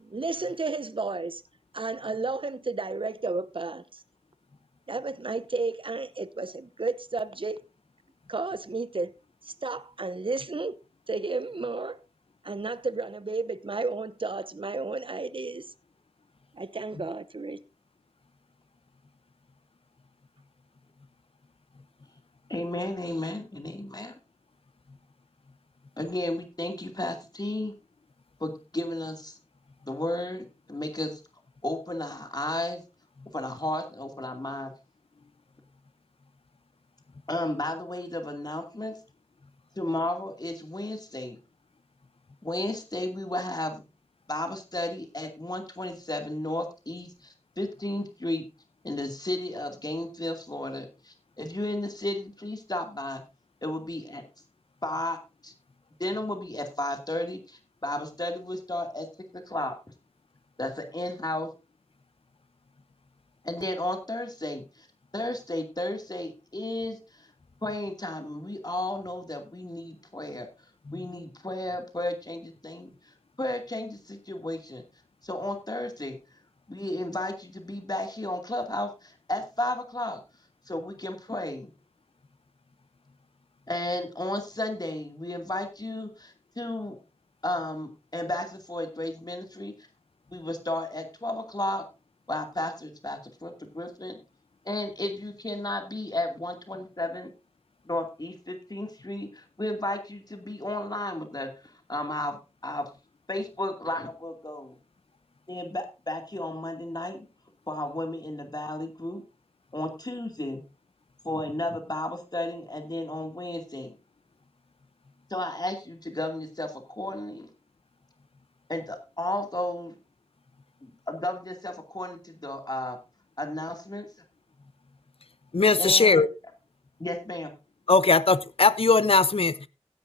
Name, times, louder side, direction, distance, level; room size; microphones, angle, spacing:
voice 1, 0.0-1.4 1.7-4.0 4.9-7.6 8.3-9.1 9.4-10.8 11.1-12.0 12.4-15.7 16.5-17.6, right 3 dB, 50° right, 0.8 m, -32 dB
voice 2, 22.5-24.2 26.0-27.7 28.4-29.4 29.9-31.2 31.6-32.8 33.3-34.7 37.3-39.0 39.8-41.4 42.4-43.8 44.3-48.4 48.8-53.2 53.6-54.2 54.8-55.2 55.4-55.5 56.0-59.1 59.3-59.8 60.6-61.5 63.4-64.9 65.1-67.3 67.6-70.5 70.9-74.8 75.2-76.2 76.7-80.2 80.7-81.7 83.7-87.0 87.4-89.7 90.3-91.8 92.3-94.2 94.6-97.3 97.8-102.9 103.3-104.7 105.5-107.3 107.7-109.2 109.7-110.6 111.2-114.0 115.3-117.5 118.7-120.0 120.8-123.0 123.4-124.1 125.8-126.2 127.0-127.5, left 1 dB, 35° left, 2.5 m, -33 dB
voice 3, 125.5-126.3 127.9-129.7, left 3 dB, 55° left, 0.7 m, -20 dB
16.0 x 10.5 x 2.7 m
wide cardioid pair, 45°, 11 cm